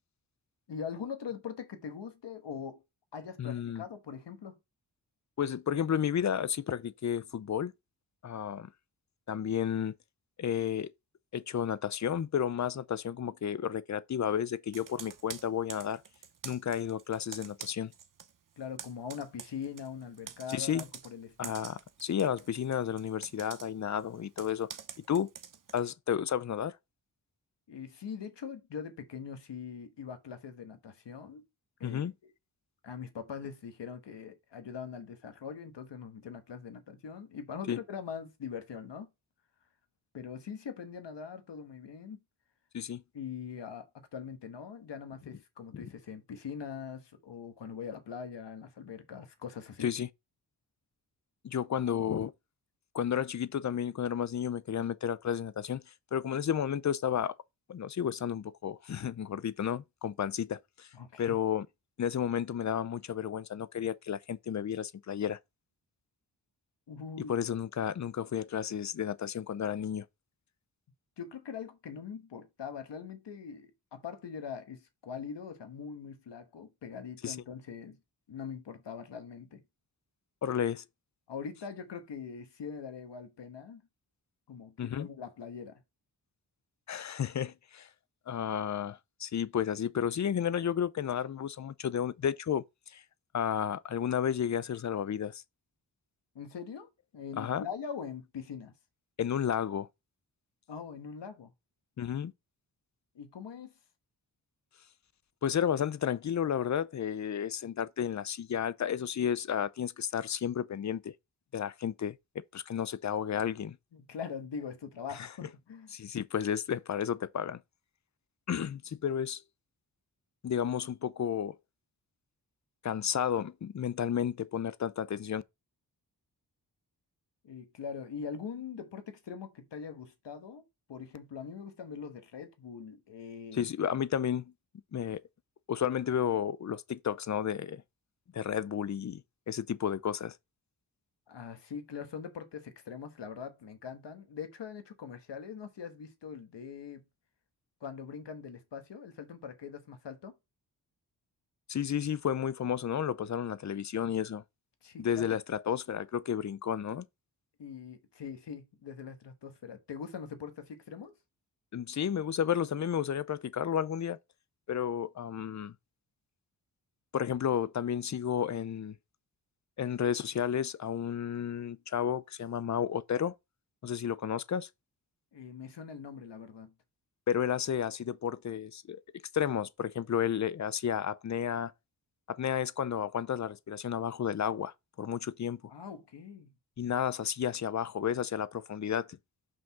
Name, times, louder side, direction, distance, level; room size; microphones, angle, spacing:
voice 1, 0.7-2.8 3.1-4.6 18.6-21.6 27.7-31.4 31.8-32.3 32.8-39.1 40.1-42.2 43.1-49.9 60.9-61.4 66.9-67.3 71.2-78.0 78.3-79.6 81.3-83.8 84.5-85.8 96.3-98.7 100.7-101.5 103.1-103.7 113.9-115.9 127.4-133.6 141.3-147.0 147.8-150.3 154.8-155.4 157.6-161.1 175.3-176.7 185.7-186.5, left 7 dB, 85° left, 1.4 m, -42 dB
voice 2, 3.4-3.8 5.4-7.7 8.2-8.7 9.3-9.9 10.4-10.9 11.3-16.0 16.4-17.9 20.5-20.8 21.4-24.7 25.1-25.3 25.7-26.8 31.8-32.1 37.7-37.8 42.7-43.0 45.7-45.9 49.8-50.1 51.4-52.3 52.9-55.8 56.1-57.3 57.7-60.9 61.2-61.7 62.0-65.4 67.3-70.0 77.2-77.4 80.4-80.8 84.8-85.1 86.9-87.9 88.3-93.0 93.3-95.4 97.4-97.6 99.2-99.9 102.0-102.3 105.4-111.1 111.5-113.8 115.1-115.3 115.9-117.6 118.5-119.4 120.4-121.5 122.8-125.4 133.5-134.5 134.9-135.2 135.7-137.8 138.3-140.3 151.7-154.4 155.0-157.0 161.7-164.2 164.7-165.7 167.1-169.0 169.8-173.3 173.8-174.7 177.3-179.0 179.3-181.7 182.3-185.6 186.8-189.1, left 9 dB, 45° left, 0.5 m, -32 dB
Computer keyboard, 14.7-18.3 18.6-25.9, right 7 dB, 50° right, 0.9 m, -47 dB
5.8 x 5.4 x 4.1 m
wide cardioid pair, 85°, 41 cm